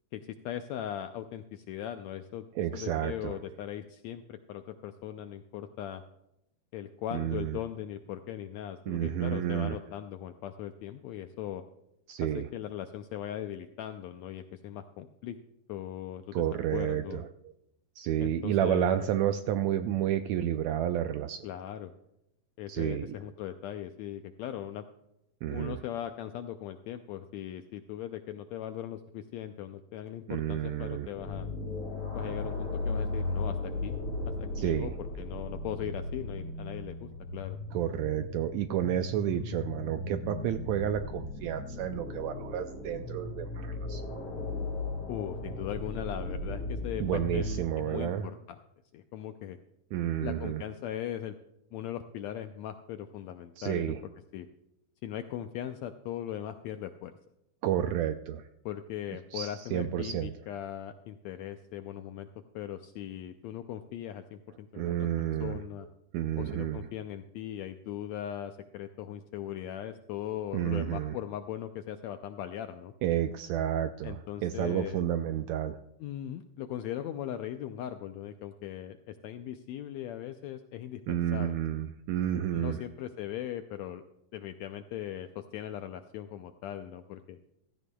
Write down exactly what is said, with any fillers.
Que exista esa autenticidad, ¿no? Eso esos deseos Exacto. de estar ahí siempre para otra persona, no importa el cuándo, el Mm, dónde, ni el por qué, ni nada, sino que, claro, se va ujú. notando con el paso del tiempo y eso hace Sí, que la relación se vaya debilitando, ¿no? Y empiecen más conflictos, los desacuerdos. correcto. Sí, y la Entonces, balanza no está muy muy equilibrada la relación. claro, ese ese es Sí, otro detalle, sí, que claro, una uno ujú, se va cansando con el tiempo. Si si tú ves de que no te valoran lo suficiente o no te dan la importancia, claro, te vas a mm, vas a llegar a un punto que vas a decir: "No, hasta aquí, hasta aquí llegó, sí, porque no no puedo seguir así", ¿no? Y a nadie le gusta, claro. correcto. Y con eso dicho, hermano, ¿qué papel juega la confianza en lo que valoras dentro de una relación? Uh, sin duda alguna, la verdad es que ese papel Buenísimo, es muy ¿verdad? importante, sí, es como que la Ujú. confianza es el uno de los pilares más, pero fundamentales, ¿no? Sí, Porque si si no hay confianza, todo lo demás pierde fuerza. correcto. Porque podrás tener cien por ciento. química, intereses, buenos momentos, pero si tú no confías al cien por ciento en la otra Mm, persona, o si no ujú, confían en ti, hay dudas, secretos o inseguridades, todo lo demás, ujú. por más bueno que sea, se va a tambalear, ¿no? Exacto, es algo Entonces, fundamental. ujú, lo considero como la raíz de un árbol, ¿no? De que aunque está invisible, a veces es indispensable. Ujú, No ujú. siempre se ve, pero definitivamente sostiene la relación como tal, ¿no? Porque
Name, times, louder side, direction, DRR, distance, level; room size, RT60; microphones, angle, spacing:
voice 1, 0.4-2.4 2.7-6.0 6.7-11.6 12.2-15.4 15.7-16.4 16.7-17.2 18.2-18.9 21.4-21.9 22.6-24.8 25.5-31.5 32.1-33.6 33.8-33.9 34.6-37.6 39.3-39.6 45.1-48.6 48.9-49.6 50.2-51.3 51.7-53.9 54.3-54.5 55.0-57.1 58.6-62.3 62.5-65.1 65.4-65.9 66.3-72.9 74.0-75.1 76.0-81.6 82.5-84.0 84.3-87.4, left 11 dB, 80° left, 8 dB, 1.6 m, -39 dB
voice 2, 2.6-3.4 7.1-7.6 8.9-9.8 12.1-12.5 16.3-17.3 18.0-21.4 22.7-23.1 25.4-25.8 30.3-31.1 34.6-34.9 37.7-44.0 47.0-48.3 49.9-50.6 53.6-54.0 57.6-58.4 59.3-60.3 64.7-65.6 66.1-66.8 70.5-71.2 73.0-75.8 81.1-82.8, right 11 dB, 80° right, 8 dB, 1.6 m, -30 dB
sound 1, 31.1-47.6, left 2 dB, 55° left, 5.4 m, -36 dB
16.0 x 14.5 x 2.3 m, 0.86 s
omnidirectional pair, 3.7 m